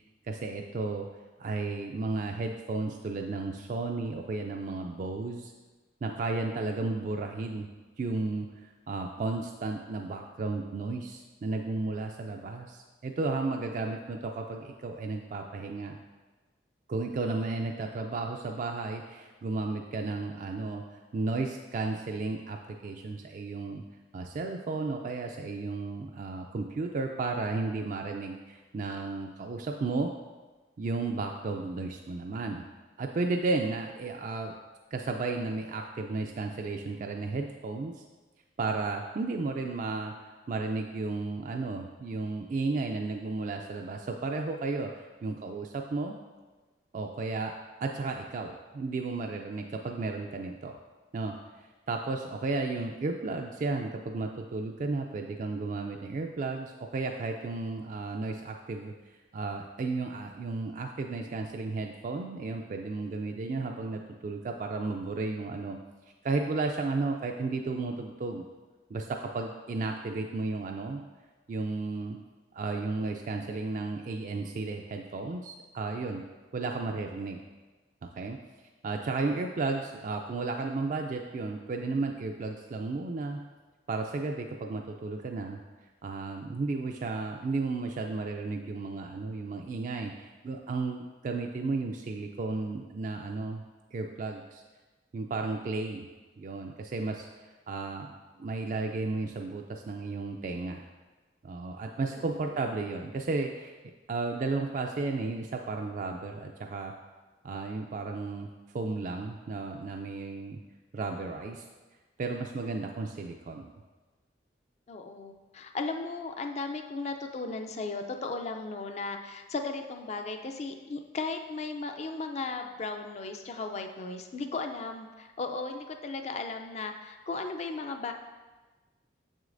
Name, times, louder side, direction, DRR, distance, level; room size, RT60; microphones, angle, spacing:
voice 1, 0.3-1.1 1.4-5.5 6.0-7.7 8.0-16.0 16.9-22.6 22.8-23.8 24.1-30.1 30.8-32.6 33.0-34.5 34.9-38.0 38.6-46.2 46.9-47.5 47.8-50.8 51.1-58.9 59.3-65.8 66.2-68.5 68.9-71.0 71.5-72.2 72.5-76.2 76.5-77.4 78.1-78.4 78.8-83.4 83.9-85.6 86.0-93.6 93.9-94.6 95.1-96.1 96.4-97.3 97.7-98.1 98.4-100.9 101.4-103.7 104.1-106.9 107.4-108.5 108.7-110.6 110.9-111.7 112.2-113.7, right 3 dB, 45° right, 3 dB, 0.3 m, -33 dB
voice 2, 102.1-102.5 114.9-128.1, left 3 dB, 35° left, 5 dB, 0.4 m, -36 dB
6.9 x 6.3 x 2.5 m, 1.3 s
head